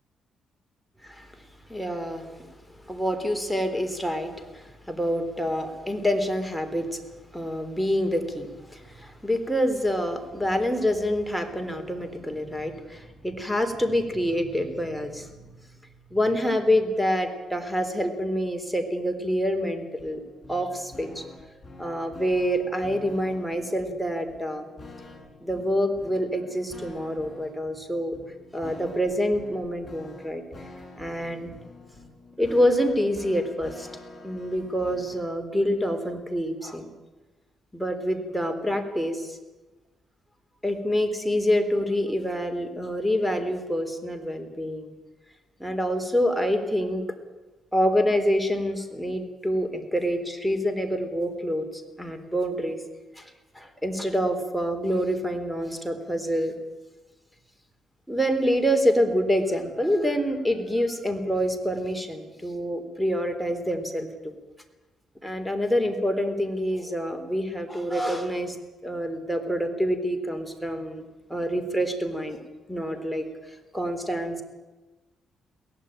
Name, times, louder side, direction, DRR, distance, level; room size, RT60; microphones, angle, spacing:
voice 1, 1.7-2.5 2.9-7.0 7.3-15.5 16.1-20.2 20.5-21.2 21.8-24.6 25.4-28.1 28.5-30.4 31.0-31.5 32.4-36.9 37.7-39.4 40.6-44.9 45.6-47.0 47.7-52.8 53.2-53.3 53.6-56.5 58.1-64.1 65.2-68.6 68.8-71.0 71.3-72.4 72.7-73.2 73.7-74.4, equal, ahead, 5 dB, 3.7 m, -27 dB
sound 1, 20.0-35.3, left 2 dB, 20° left, 7.9 m, -46 dB
22.5 x 17.5 x 9.0 m, 1.2 s
cardioid pair, 90°, 0 cm